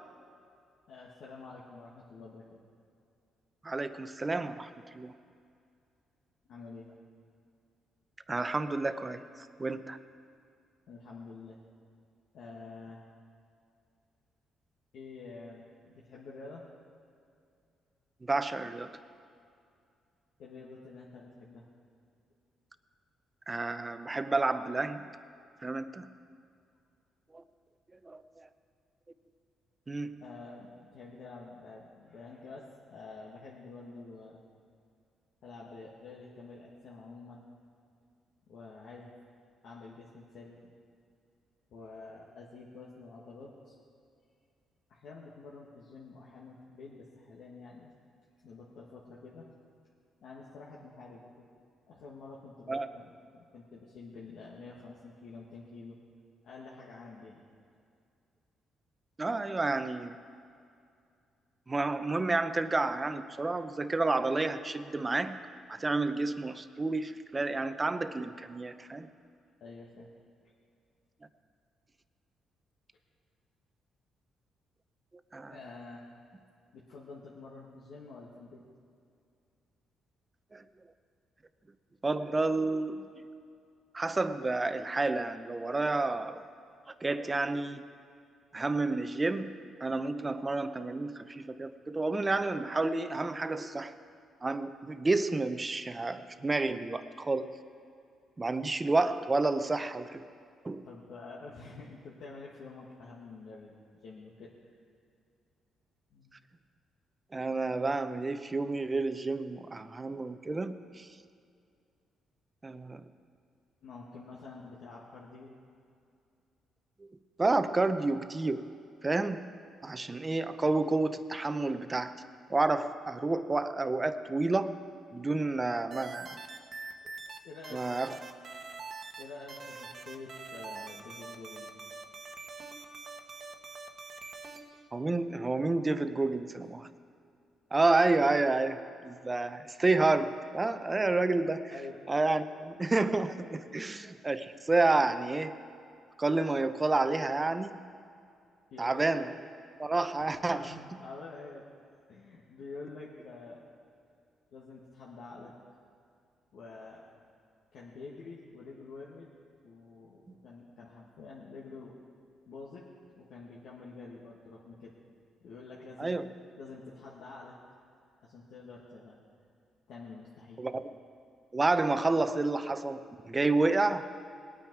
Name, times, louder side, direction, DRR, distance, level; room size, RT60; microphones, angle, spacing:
voice 1, 0.9-2.6 6.5-6.9 10.9-11.6 12.3-13.0 14.9-16.7 20.4-21.6 30.2-34.4 35.4-37.5 38.5-39.1 39.6-40.7 41.7-43.8 44.9-47.9 48.4-49.5 50.2-51.5 51.9-56.0 56.4-57.4 69.6-70.1 75.5-76.0 76.7-78.6 100.8-103.7 104.0-104.7 106.1-106.3 113.8-115.5 127.4-128.1 129.2-131.7 134.2-134.3 141.7-142.0 143.6-143.8 148.7-149.1 150.1-151.7 152.1-153.6 154.5-155.5 156.5-157.0 157.7-159.3 159.6-162.0 162.5-164.9 165.4-166.2 166.6-167.5 168.2-169.2 169.9-170.6, left 3 dB, 75° left, -5 dB, 1.5 m, -48 dB
voice 2, 3.6-5.1 8.3-9.2 9.6-10.0 18.2-19.0 23.5-25.1 25.6-26.1 27.3-27.4 28.1-28.2 29.9-30.2 52.7-52.9 59.2-60.2 61.7-65.4 65.7-69.1 75.3-75.6 80.5-80.6 82.0-83.0 83.9-86.4 87.0-87.8 88.5-93.9 94.4-97.5 98.4-100.2 100.6-100.9 107.3-111.1 112.6-113.1 117.4-118.7 119.0-119.4 119.8-122.1 122.5-124.8 125.1-126.4 127.7-128.1 134.9-136.9 137.7-141.7 142.1-145.6 146.2-147.8 148.8-149.3 149.8-150.7 166.0-166.3 170.6-170.9 171.5-174.1, right 3 dB, 25° right, 11 dB, 0.7 m, -30 dB
Warning Sign, 125.9-127.4 127.6-129.2 129.5-134.6, right 4 dB, 45° right, 1.2 m, -44 dB
19.5 x 9.1 x 4.6 m, 2.4 s
cardioid pair, 90°, 0 cm